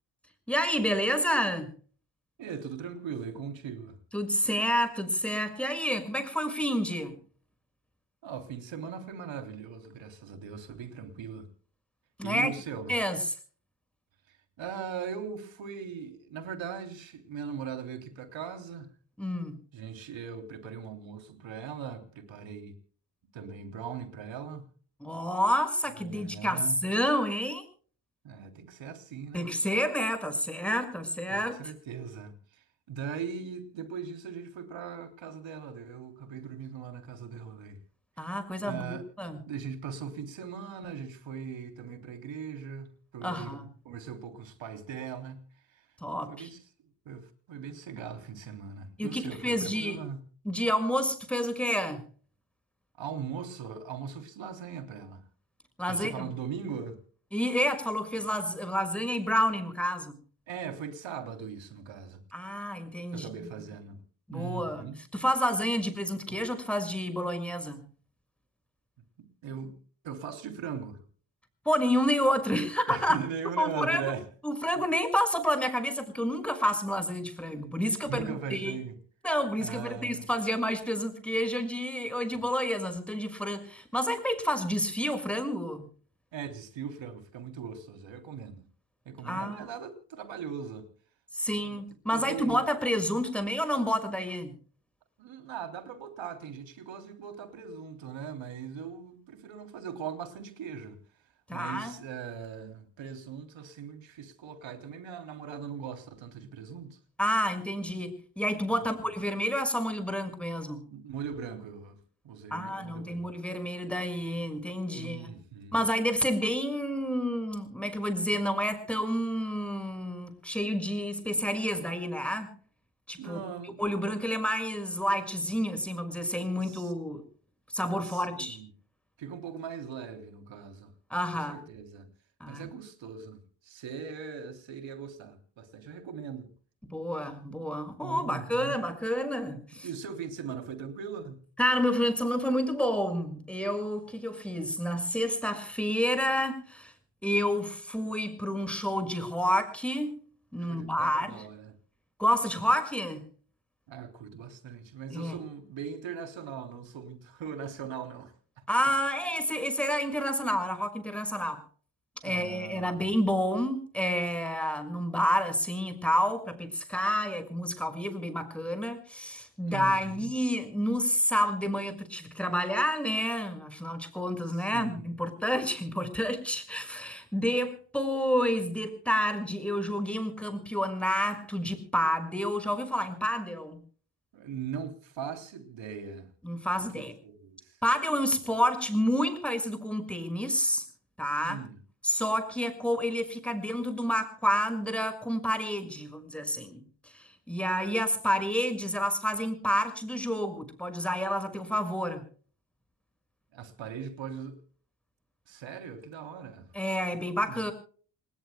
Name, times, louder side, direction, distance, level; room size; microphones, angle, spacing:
voice 1, 0.5-1.7 4.1-7.2 12.2-12.5 12.9-13.2 19.2-19.6 25.0-27.6 29.3-31.6 38.2-39.4 43.2-43.7 46.0-46.5 49.0-50.0 50.4-52.0 55.8-56.3 57.3-60.2 62.3-63.3 64.3-64.9 65.1-67.9 71.7-73.2 73.6-74.1 74.4-78.8 79.2-85.9 89.2-89.7 91.3-94.5 101.5-101.9 107.2-110.8 112.5-115.3 115.7-122.6 123.1-123.4 123.8-127.2 127.7-128.6 131.1-131.6 132.4-132.7 136.8-139.9 141.6-146.9 147.2-150.1 150.5-151.5 152.2-153.2 155.1-155.3 158.7-161.6 162.2-183.8 186.4-187.1 187.8-190.8 191.2-191.6 192.0-196.8 197.1-202.2 206.7-207.7, equal, 5° left, 6.0 m, -29 dB
voice 2, 2.4-3.9 8.2-11.5 12.2-12.9 14.3-18.9 19.7-22.7 23.3-24.7 26.0-26.8 28.2-29.5 31.3-32.3 32.9-37.8 38.6-39.0 39.4-43.5 43.8-45.4 45.7-45.8 46.3-46.6 47.0-50.2 53.0-55.2 55.9-57.0 60.5-62.2 63.1-64.0 64.3-65.0 69.2-69.7 70.0-71.0 72.9-74.2 78.0-79.0 79.6-80.2 86.3-88.6 89.0-90.9 91.6-91.8 92.1-92.6 95.2-101.0 101.5-107.0 108.7-108.8 110.8-112.0 112.2-113.3 114.9-115.8 123.2-123.8 126.5-126.9 128.0-128.7 129.2-130.9 131.3-132.1 132.5-136.5 138.0-138.8 139.8-141.4 150.6-151.8 153.9-158.3 162.2-163.1 169.6-170.3 174.5-175.1 184.3-186.3 187.2-187.8 191.4-191.8 203.5-204.6 205.5-206.7 207.5-207.7, right 7 dB, 85° right, 3.4 m, -40 dB
28.5 x 19.5 x 2.3 m
cardioid pair, 60°, 44 cm